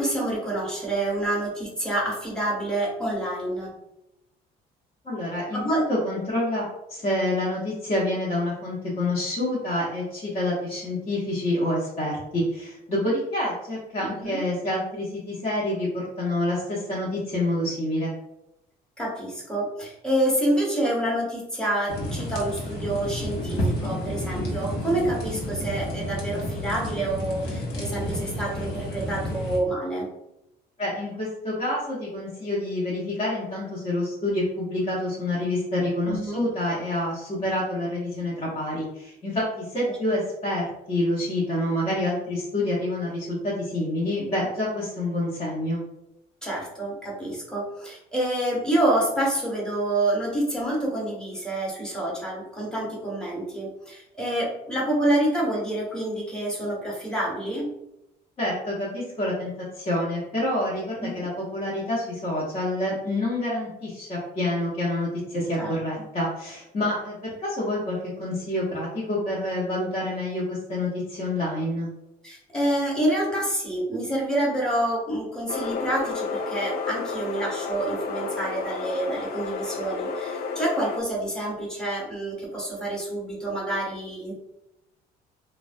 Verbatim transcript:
Possiamo riconoscere una notizia affidabile online? Allora, A vol intanto controlla se la notizia viene da una fonte conosciuta e cita dati scientifici o esperti. Dopodiché cerca Mh-mh, anche se altri siti seri riportano la stessa notizia in modo simile. capisco. E se invece una notizia cita uno studio scientifico, per esempio, come capisco se è davvero affidabile o per esempio se è stato interpretato male? Beh, in questo caso ti consiglio di verificare intanto se lo studio è pubblicato su una rivista Mh-mh, riconosciuta e ha superato la revisione tra pari. Infatti, se più perfetto. esperti lo citano, magari altri studi arrivano a risultati simili, beh, già questo è un buon segno. Certo, capisco. Ehm, io spesso vedo notizie molto condivise sui social, con tanti commenti. Ehm, la popolarità vuol dire quindi che sono più affidabili? Certo, capisco la tentazione, però ricorda che la Mh-mh. popolarità sui social non garantisce appieno che una notizia sia Certo. corretta. Ma eh, per caso vuoi qualche consiglio pratico per eh, valutare meglio queste notizie online? Ehm, in realtà sì, mi servirebbero, mhmm, consigli pratici perché anch'io mi lascio influenzare dalle dalle condivisioni. C'è qualcosa di semplice, mhmm, che posso fare subito magari?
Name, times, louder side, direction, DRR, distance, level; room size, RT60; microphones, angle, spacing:
voice 1, 0.0-3.8 5.5-5.8 14.0-14.4 19.0-30.1 36.1-36.4 46.4-57.7 61.0-61.2 65.6-66.1 72.2-84.3, right 1 dB, 5° left, -4 dB, 0.9 m, -27 dB
voice 2, 5.0-18.1 30.8-45.8 58.4-71.9, left 1 dB, 35° left, -7 dB, 0.9 m, -27 dB
sound 1, 21.9-29.6, left 1 dB, 80° left, 0.9 m, -31 dB
sound 2, 75.5-81.0, left 4 dB, 65° left, 0.4 m, -31 dB
3.0 x 2.2 x 2.5 m, 0.87 s
cardioid pair, 110°, 17 cm